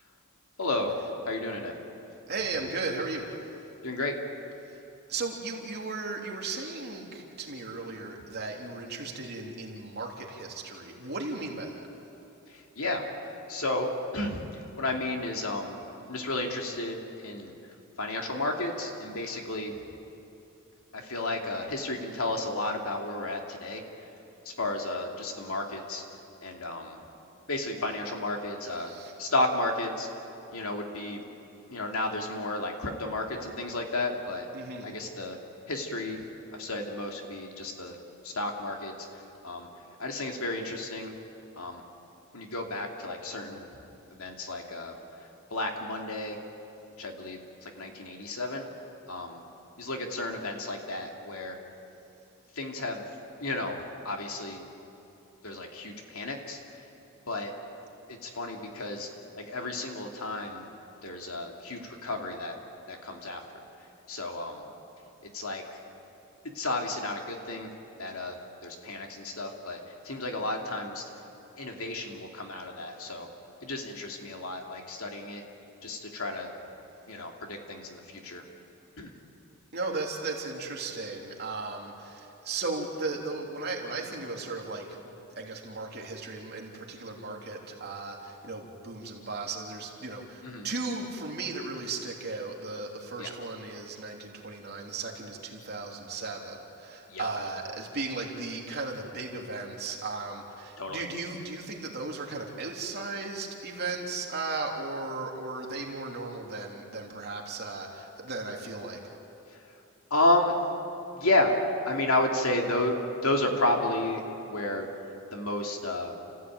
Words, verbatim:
Hello, how are you doing today? Hey, I'm good. How are you? Doing great. So you you were you were saying to me earlier that you were interested in in market history. What do you mean by that? Yeah, so what I mean is um, I'm just really interested in financial markets, and basically I feel like uh, history can tell us a lot about where we're at today as far as uh, just the markets and um, basically financial markets, uh, stock markets, you know, would be, you know, now there's more like crypto markets and things like that, but I Hmm. guess the history I've studied the most would be just the stock markets. Um, I just think it's very interesting um, when you go back to like certain events like uh, Black Monday, which I believe it's like nineteen eighty-seven. Um, you just look at certain events like that where things have, you know, obviously there's like huge panics, but it's funny because like every single time there's a huge recovery that that comes after. So um, it's like it's obviously not a good thing that uh, there's panics and stuff, but it seems like a lot of times innovation will come out of that. So it just interests me a lot, like studying it, just to try to, you know, predict things in the future. No, that's that's interesting. Um, so the, the when I when I think about sort of like I guess market history in, in particular market, uh, you know, booms and busts. There's you know Hmm. two for me that really stick out. The the Yeah. first one is nineteen twenty-nine. The second is two thousand seven. Yep. Uh, as being like the kind of the big events. Um, do, Totally. do you do you think that those are kind of outsized events, uh, or or are they more normal than than perhaps uh, than I feel like? Um, yeah, I mean, I would say those those are probably where the most uh,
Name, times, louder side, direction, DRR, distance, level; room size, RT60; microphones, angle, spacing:
voice 1, 0.6-0.9 1.3-1.7 3.8-4.2 12.8-13.0 13.5-14.4 14.8-15.8 16.1-17.5 18.0-19.7 20.9-23.8 24.4-26.0 26.4-27.0 27.5-28.9 29.2-30.1 30.5-31.2 31.7-34.5 34.8-35.4 35.7-36.2 36.6-38.0 38.2-38.9 39.4-39.7 40.0-41.1 41.6-41.8 42.3-43.7 44.1-44.9 45.5-46.4 47.0-48.7 49.1-49.4 49.8-51.6 52.6-53.0 53.4-53.8 54.0-54.6 55.4-56.6 57.3-57.5 58.1-59.1 59.4-60.7 61.0-62.6 62.9-63.4 64.1-64.6 65.3-65.6 66.5-67.7 68.0-71.0 71.6-73.3 73.6-75.4 75.8-76.5 77.1-78.4 79.0-79.1 90.4-90.7 93.2-93.3 97.1-97.3 100.8-101.0 110.1-110.6 111.1-111.6 111.8-114.2 114.5-114.9 115.3-116.1, left 2 dB, 75° left, 2 dB, 2.7 m, -32 dB
voice 2, 2.3-3.3 4.7-4.8 5.1-11.9 28.7-29.1 34.5-34.9 79.7-109.0, right 3 dB, 50° right, 0 dB, 3.2 m, -36 dB
30.0 x 15.0 x 9.2 m, 2.8 s
head